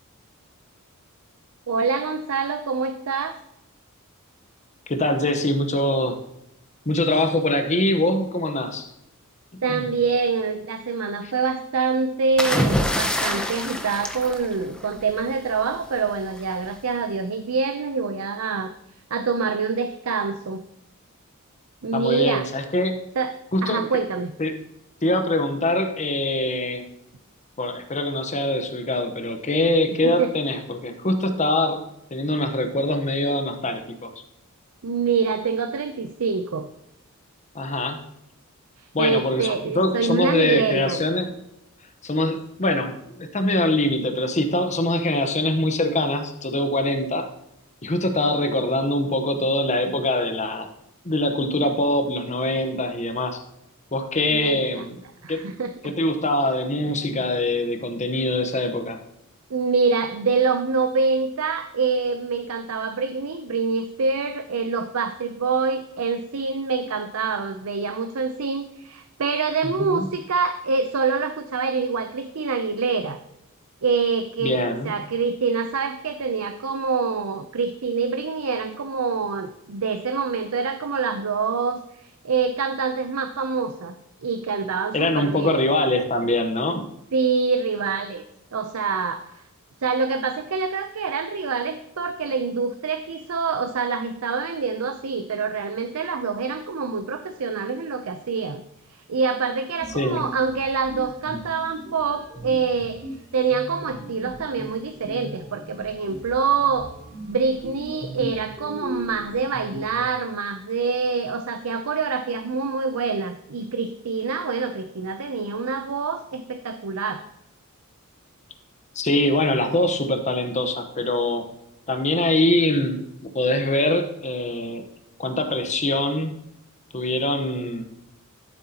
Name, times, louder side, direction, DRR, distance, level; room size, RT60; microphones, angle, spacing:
voice 1, 1.7-3.4 9.6-18.7 19.1-20.6 21.8-22.5 23.2-23.3 23.6-24.3 30.0-30.3 34.8-36.7 39.0-41.0 54.3-54.9 55.2-55.9 57.1-57.2 59.5-73.2 73.8-84.0 84.2-85.6 87.1-88.2 88.5-89.4 89.8-98.6 99.1-103.0 103.3-106.9 107.3-117.2, right 5 dB, 75° right, 9 dB, 0.6 m, -25 dB
voice 2, 4.9-6.2 6.9-8.9 9.7-9.8 21.9-23.0 23.5-23.9 24.4-24.5 25.0-26.8 27.6-31.8 32.1-34.1 37.5-38.0 38.9-41.3 42.0-47.2 47.8-50.7 51.0-53.4 53.9-54.9 55.3-55.4 55.8-59.0 69.6-70.1 74.4-74.9 84.9-86.8 99.9-100.2 118.9-121.5 121.9-123.0 123.3-124.8 125.2-126.3 126.9-127.8, left 1 dB, 35° left, 7 dB, 1.0 m, -23 dB
sound 1, 12.4-15.1 16.4-16.7, left 1 dB, 5° left, 0.7 m, -25 dB
sound 2, 99.8-110.1, right 1 dB, 45° right, 3.5 m, -39 dB
13.0 x 7.7 x 2.9 m, 0.83 s
head